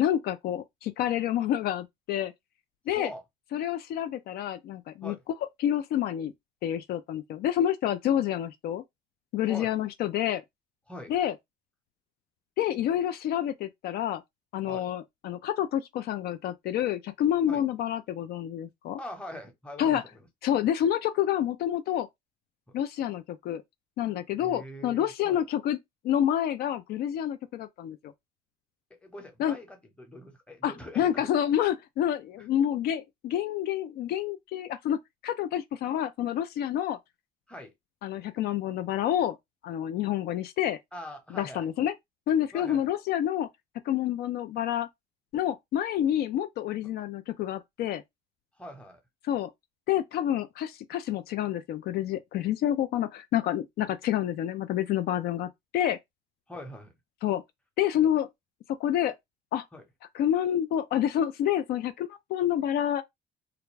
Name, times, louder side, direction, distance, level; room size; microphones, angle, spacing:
voice 1, 0.0-2.3 2.9-3.1 3.5-5.2 5.6-6.3 6.6-8.8 9.3-10.4 11.1-11.3 12.6-14.2 14.5-19.0 19.8-20.0 20.4-22.1 22.7-23.6 24.0-25.8 26.0-28.1 29.4-29.6 30.6-37.0 38.0-39.4 39.6-40.8 41.3-41.9 42.3-43.5 43.8-44.9 45.3-48.0 49.2-49.5 49.9-56.0 57.2-57.4 57.8-58.3 58.7-59.1 59.5-59.6 60.1-63.0, left 11 dB, 65° left, 0.4 m, -28 dB
voice 2, 2.9-3.2 5.0-5.2 9.5-9.7 10.9-11.1 14.7-14.9 17.5-17.6 19.0-20.2 24.4-25.4 28.9-31.3 32.4-32.5 37.5-37.7 40.9-41.7 42.5-42.8 48.6-49.0 56.5-56.9 59.7-59.8, left 1 dB, 5° left, 0.9 m, -43 dB
2.4 x 2.1 x 3.2 m
cardioid pair, 110°, 17 cm